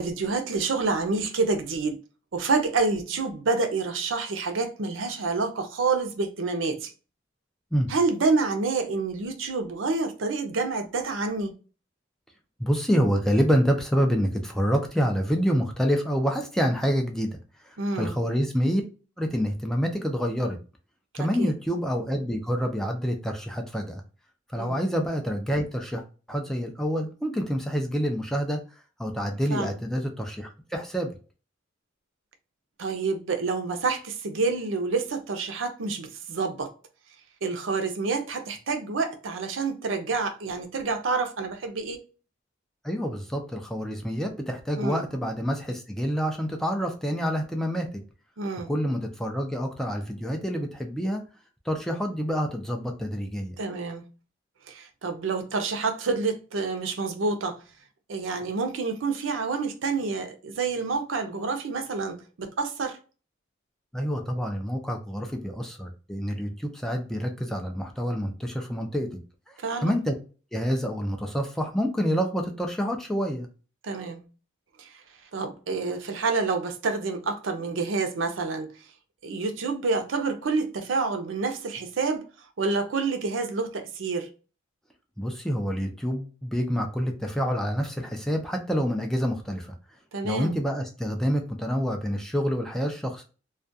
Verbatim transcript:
فيديوهات لشغل عميل كده جديد، وفجأة يوتيوب بدأ يرشح لي حاجات ملهاش علاقة خالص باهتماماتي. إمم. هل ده معناه إن اليوتيوب غيّر طريقة جمع الداتا عني؟ بُصّي، هو غالبًا ده بسبب إنِّك اتفرّجتِ على فيديو مختلف أو بحثتِ عن حاجة جديدة، إمم، فالخوارزمية فكرت إن اهتماماتِك اتغيّرت. كمان أكيد. يوتيوب أوقات بيجرّب يعدّل الترشيحات فجأة، فلو إمم، عايزة بقى ترجّعي الترشيحات زي الأول، ممكن تمسحي سجل المشاهدة أو تعدّلي فعلًا. إعدادات الترشيحات في حسابِك. طيب لو مسحت السجل ولسه الترشيحات مش بتتضبط، الخوارزميات هتحتاج وقت علشان ترجّع يعني ترجع تعرف أنا باحب إيه؟ أيوه بالضبط، الخوارزميات بتحتاج إمم، وقت بعد مسح السجل عشان تتعرف تاني على اهتماماتك، إمم، وكل ما تتفرجي أكتر على الفيديوهات اللي بتحبيها الترشيحات دي بقى هتتظبط تدريجيًا. تمام. طب لو الترشيحات فضلت مش مضبوطة، يعني ممكن يكون في عوامل تانية زي الموقع الجغرافي مثلًا بتأثّر؟ أيوه طبعًا الموقع الجغرافي بيأثر، لأن اليوتيوب ساعات بيركز على المحتوى المنتشر في منطقتك، فعلًا؟ كمان تغيير الجهاز أو المتصفح ممكن يلخبط الترشيحات شوية. تمام. طب آآ في الحالة لو باستخدم أكتر من جهاز مثلًا، يوتيوب بيعتبر كل التفاعل من نفس الحساب والّا كل جهاز له تأثير؟ بُصّي، هو اليوتيوب بيجمع كل التفاعل على نفس الحساب حتى لو من أجهزة مختلفة، لو أنتِ تمام. بقى استخدامِك متنوع بين الشغل والحياة الشخصية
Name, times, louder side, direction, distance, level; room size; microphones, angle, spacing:
voice 1, 0.0-2.0 2.3-6.9 7.9-11.5 17.8-18.1 21.1-21.5 24.6-24.8 29.5-29.7 32.8-36.7 37.4-42.0 44.8-45.1 48.4-48.7 53.6-54.0 54.7-57.6 58.1-63.0 69.6-70.0 73.8-74.2 74.8-74.9 75.3-78.7 79.2-82.3 82.6-84.3 90.1-90.6, right 4 dB, 75° right, 0.5 m, -28 dB
voice 2, 12.6-17.4 17.6-18.8 19.2-20.6 21.2-24.0 24.5-26.0 26.3-28.6 29.0-31.1 42.8-47.9 48.7-51.2 51.7-53.6 63.9-69.2 69.8-70.1 70.5-73.5 85.2-89.7 90.2-93.2, equal, ahead, 0.4 m, -27 dB
2.3 x 2.2 x 2.6 m
head